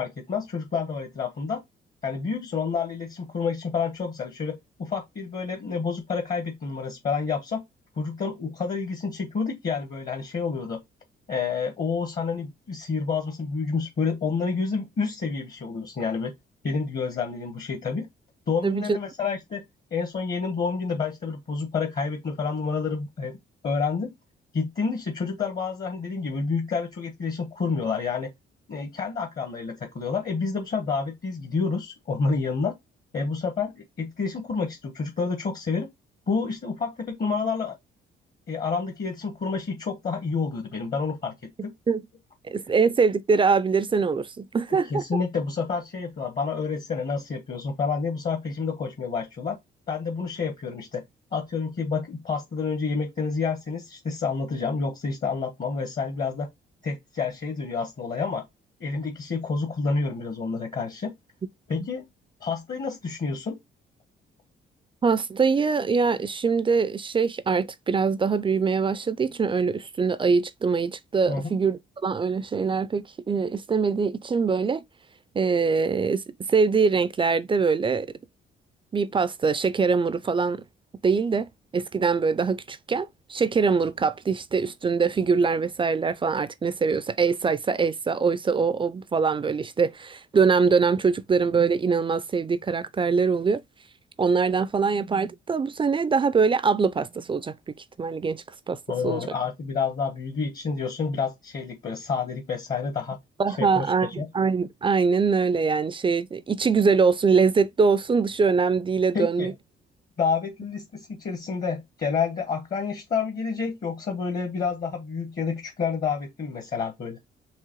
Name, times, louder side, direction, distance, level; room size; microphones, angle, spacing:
voice 1, 0.0-1.6 2.0-7.6 7.9-10.8 11.3-16.3 16.6-18.1 18.5-19.6 19.9-23.4 23.6-24.1 24.5-28.3 28.7-32.7 33.1-35.9 36.3-37.7 38.5-41.3 41.6-41.7 44.9-49.6 49.9-51.0 51.3-56.5 56.8-58.4 58.8-61.1 61.7-62.1 62.4-63.6 71.3-71.4 98.9-103.2 103.5-104.3 109.1-109.5 110.2-117.2, left 5 dB, 45° left, 1.1 m, -29 dB
voice 2, 18.6-19.0 41.9-42.1 42.5-45.0 65.0-74.8 75.3-76.2 76.5-78.1 78.9-80.6 81.0-81.5 81.7-93.6 94.2-97.5 98.0-98.4 98.7-98.8 99.0-99.2 103.4-109.5, right 5 dB, 25° right, 0.4 m, -23 dB
4.8 x 3.0 x 3.0 m
cardioid pair, 90°, 20 cm